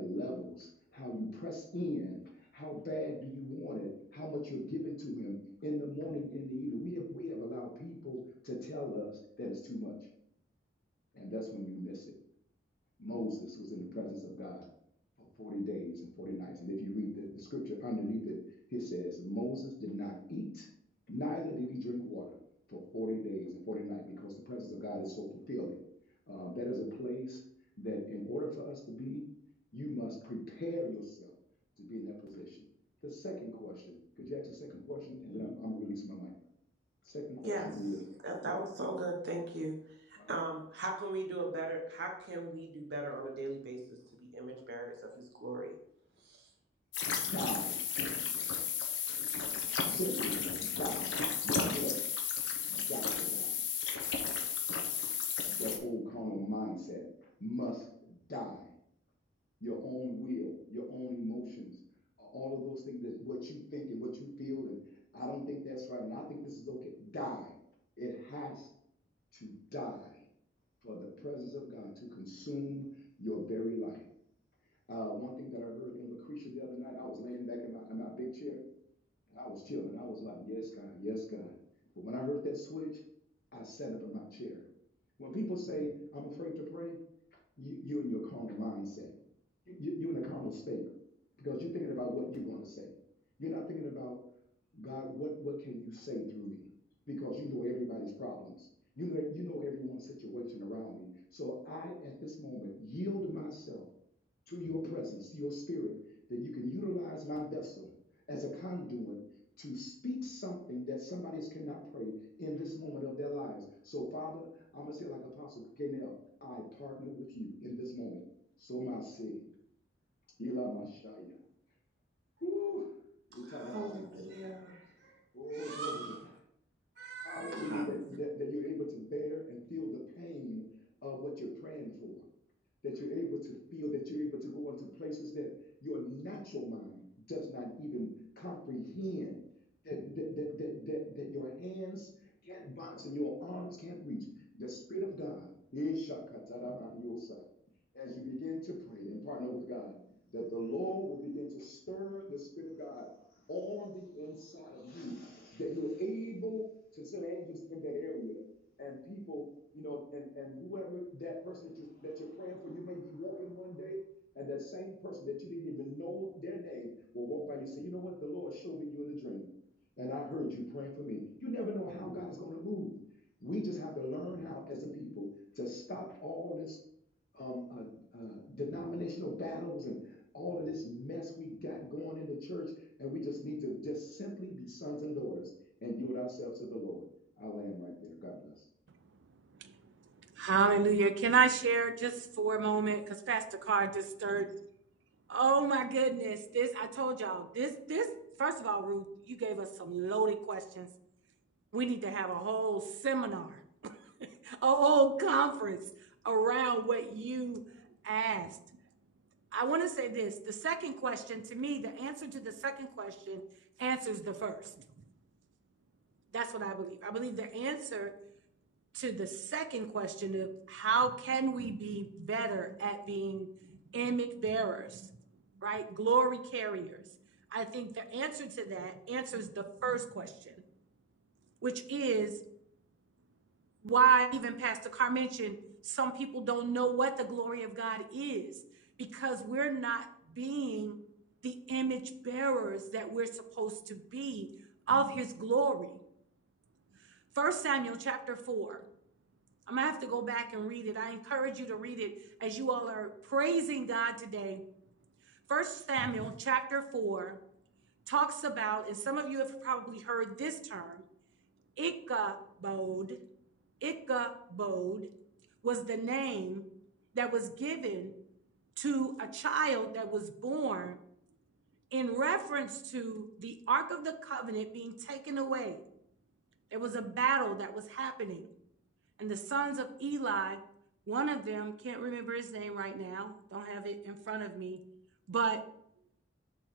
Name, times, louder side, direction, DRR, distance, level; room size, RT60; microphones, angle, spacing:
voice 1, 0.0-9.1 9.4-9.9 11.1-12.2 13.0-14.7 15.2-18.4 18.7-20.7 21.1-22.3 22.7-25.8 26.3-27.4 27.8-29.2 29.7-31.3 31.8-32.6 33.0-36.3 37.0-38.0 38.4-38.6 40.2-40.4 47.1-47.8 49.8-52.2 52.7-53.6 55.5-57.0 57.4-58.8 59.6-61.8 62.2-64.8 65.1-67.6 68.0-68.7 69.3-70.2 70.8-72.9 73.2-74.1 74.9-78.6 79.3-81.5 82.0-82.9 83.5-84.6 85.2-87.0 87.6-89.1 89.7-90.8 91.4-92.9 93.4-94.2 94.7-96.7 97.1-98.7 99.0-103.8 104.5-105.9 106.3-107.9 108.3-109.2 109.6-112.1 112.4-114.5 114.7-116.1 116.4-118.2 118.6-119.4 120.4-121.4 122.4-122.9 123.3-124.1 124.8-124.9 125.3-126.0 127.2-130.6 131.0-132.2 132.8-135.5 135.8-138.1 138.4-139.4 139.8-147.4 147.9-150.0 150.3-153.1 153.5-156.7 156.9-158.4 158.8-159.4 159.7-164.0 164.3-169.5 170.0-172.9 173.4-175.3 175.5-176.8 177.3-182.7 183.0-185.5 185.8-187.0 187.4-188.6, left 1 dB, 55° left, -3 dB, 1.0 m, -40 dB
voice 2, 37.4-37.8 38.2-45.8 46.2-46.5 123.3-125.1 125.5-126.3 127.0-128.0 194.3-194.5, right 2 dB, 60° right, 1 dB, 0.9 m, -40 dB
sound 1, 46.9-55.8, left 7 dB, 90° left, 0.9 m, -34 dB
voice 3, 190.4-194.5 195.3-198.1 198.4-200.9 201.7-203.6 203.8-203.9 204.5-205.8 206.2-207.6 208.0-208.5 209.5-213.4 213.8-214.6 216.3-218.1 218.9-223.5 223.9-225.0 225.6-227.0 227.5-230.5 231.6-232.3 233.8-235.6 235.9-238.5 239.1-241.0 241.4-243.3 243.6-244.5 244.9-245.9 247.4-248.8 249.7-252.1 252.4-254.6 255.5-257.4 258.1-261.0 261.8-262.4 262.6-263.1 263.8-265.0 265.6-266.6 267.1-268.1 268.8-271.0 271.9-275.8 276.7-278.5 279.2-280.6 281.1-284.8 285.3-285.6, right 5 dB, 85° right, 11 dB, 0.5 m, -32 dB
6.6 x 3.8 x 4.5 m, 0.70 s
head